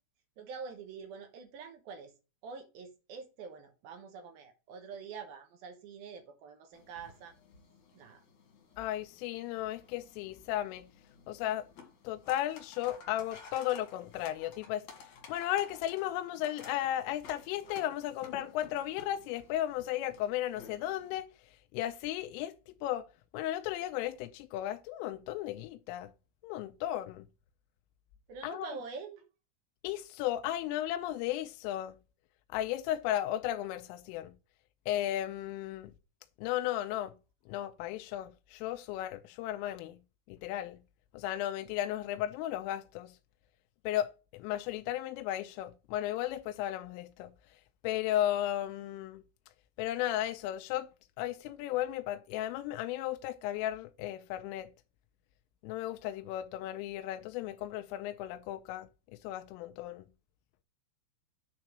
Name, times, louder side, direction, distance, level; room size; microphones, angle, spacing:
voice 1, 0.4-2.1 2.4-7.3 7.9-8.2 28.3-29.2, right 5 dB, 75° right, 2.2 m, -46 dB
sound 1, 6.7-21.2, left 5 dB, 55° left, 2.0 m, -55 dB
voice 2, 8.8-10.9 11.3-11.7 12.0-21.3 21.7-22.6 22.8-23.1 23.3-26.1 26.4-27.2 28.4-28.7 29.8-32.0 32.5-34.3 34.9-35.9 36.4-37.1 37.5-40.0 40.3-40.8 41.1-43.2 43.8-47.3 47.8-49.2 49.8-50.9 51.2-54.7 55.6-58.9 59.2-60.1, left 13 dB, 85° left, 3.1 m, -35 dB
9.5 x 3.8 x 6.0 m
omnidirectional pair, 5.8 m